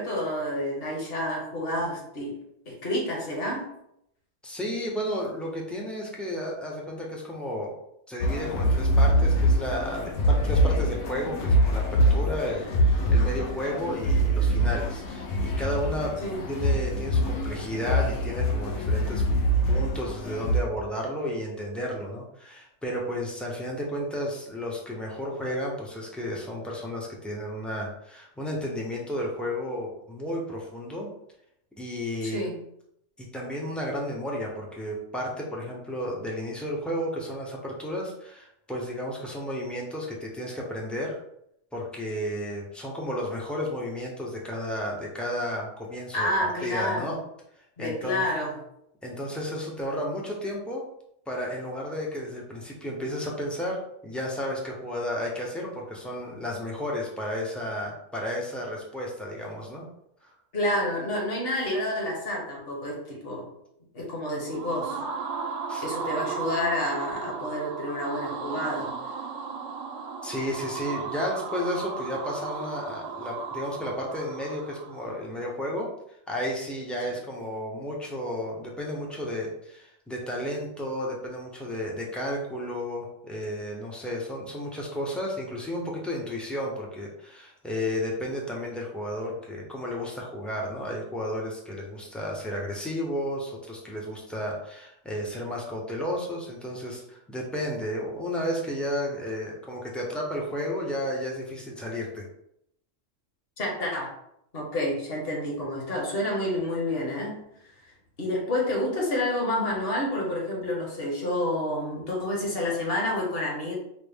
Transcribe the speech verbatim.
Todo, eh, hay ya jugadas ti- escritas, ¿será? Sí, bueno, lo que tiene es que ha- haz de cuenta que es como, se divide como en tres partes, que es la, par- tres partes del juego, que es como la apertura, el, el medio juego y los finales. Y cada una Sí. tiene, tiene su complejidad y tiene como diferentes puntos de dónde abordarlo y entenderlo, ¿no? Pero pues al final de cuentas, los que mejor juegan, pues es que son personas que tienen una, un entendimiento del juego muy profundo. Y Sí. y también una gran memoria, porque parte, por ejemplo, del inicio del juego, que son las aperturas, pues digamos que son movimientos que te tienes que aprender, porque son como los mejores movimientos de cada, de cada comienzo de Ah, partida, ¿no? claro. De Entonces, claro. entonces eso te ahorra mucho tiempo para, en lugar de que desde el principio empieces a pensar, ya sabes qué jugada hay que hacer, porque son las mejores para esa, para esa respuesta, digamos, ¿no? Claro, no, no hay nada librado al azar tampoco, es tipo, es como decís vos. Eso te va a ayudar a, a poder tener una buena jugada. Sí, sí, sí. Ya después de eso, pues ya pasa una, a la, digamos que la parte del medio, que es como el medio juego, ahí sí ya es como mucho, depende mucho de, de talento, depende mucho de, de cálculo, eh, no sé, son, son muchas cosas, inclusive un poquito de intuición, porque eh, depende también del jugador, que cómo le gusta jugar, ¿no? Hay jugadores que les gusta ser agresivos, otros que les gusta eh, ser más cautelosos, entonces depende. Una vez que ya eh, como que te atrapa el juego, ya, ya es difícil salirte. Ya está. Ok, ya entendí cómo está. Suena muy, muy bien, ¿eh? Y después, ¿te gusta hacer algo más manual? Porque, por ejemplo, no sé, yo dos veces a la semana voy con amigos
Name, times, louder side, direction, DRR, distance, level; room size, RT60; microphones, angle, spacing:
voice 1, 0.0-2.4 2.7-3.7 16.2-16.4 32.2-32.5 46.1-47.1 47.8-48.6 60.5-63.5 63.9-65.1 65.8-68.9 103.6-104.1 104.5-107.4 108.2-113.7, left 1 dB, 50° left, -1 dB, 1.2 m, -29 dB
voice 2, 4.4-7.7 8.1-16.2 16.5-19.2 19.7-31.1 31.8-32.4 33.3-41.2 41.7-47.2 47.8-48.2 49.0-50.9 51.3-59.9 65.7-65.8 70.2-75.9 76.3-102.2, equal, ahead, -3 dB, 0.3 m, -32 dB
sound 1, 8.2-20.6, equal, 70° left, 0.8 m, -24 dB
sound 2, 64.3-75.2, right 5 dB, 80° right, 1.0 m, -35 dB
4.9 x 2.1 x 3.4 m, 0.76 s
omnidirectional pair, 1.3 m